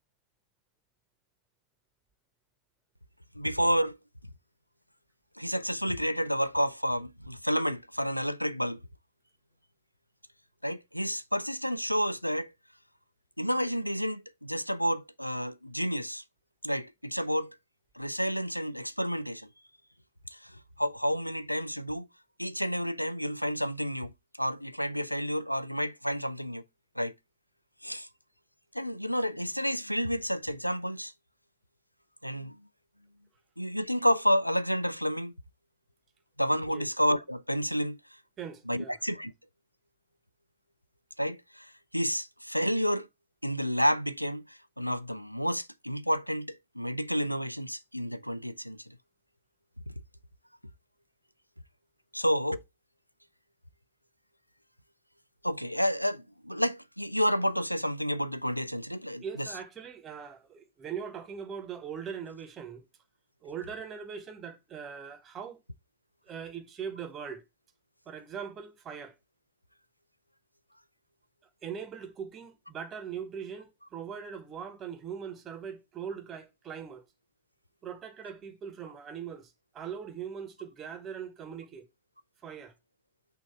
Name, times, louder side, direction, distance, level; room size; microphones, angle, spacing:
voice 1, 3.4-4.0 5.4-8.8 10.6-12.5 13.4-16.2 16.6-17.6 18.0-19.5 20.3-22.1 22.4-24.1 24.4-26.6 27.0-27.1 27.8-28.1 28.7-31.1 32.2-32.6 33.6-35.3 36.4-38.0 38.7-39.3 41.2-43.1 43.4-48.8 52.1-52.6 55.4-59.5, equal, 90° left, 0.4 m, -30 dB
voice 2, 38.4-39.0 59.2-62.8 63.4-65.6 66.2-67.4 68.1-69.1 71.6-77.0 77.8-81.9 82.4-82.7, right 7 dB, 25° right, 1.3 m, -41 dB
6.4 x 2.9 x 5.7 m
figure-of-eight pair, 90°, 0 cm